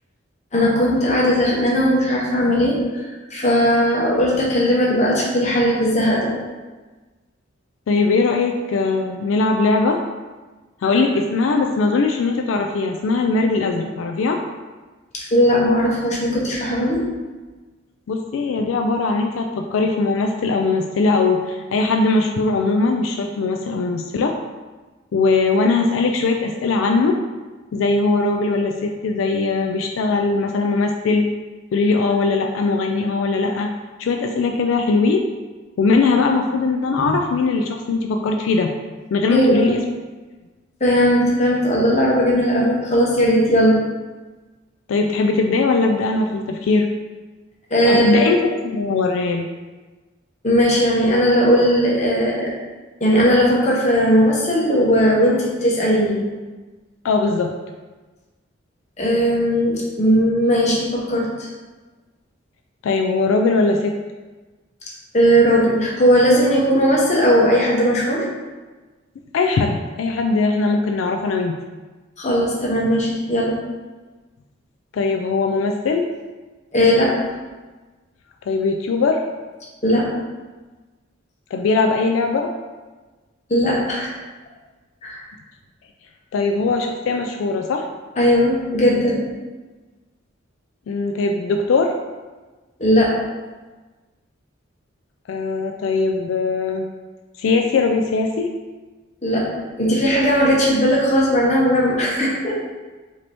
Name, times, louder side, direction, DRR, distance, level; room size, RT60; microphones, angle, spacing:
voice 1, 0.5-3.0 3.3-6.4 15.1-17.0 37.0-37.1 39.3-39.7 40.8-43.8 47.7-48.3 50.4-52.5 53.0-56.2 59.0-61.5 65.1-68.3 72.2-73.6 76.7-77.1 79.8-80.1 83.5-84.1 85.0-85.2 88.2-89.2 92.8-93.1 99.2-99.5 99.8-102.5, equal, 35° left, -4 dB, 1.0 m, -17 dB
voice 2, 7.9-10.0 10.8-14.4 18.1-24.3 25.1-27.2 27.7-31.3 31.7-33.7 34.0-35.3 35.8-38.7 39.1-39.8 44.9-46.9 47.9-49.5 57.0-57.5 62.8-64.0 69.3-71.6 74.9-76.1 78.5-79.2 81.5-82.5 86.3-87.9 90.9-91.9 95.3-96.9 97.4-98.5, left 3 dB, 80° left, 3 dB, 0.3 m, -20 dB
5.0 x 2.9 x 3.4 m, 1.3 s
head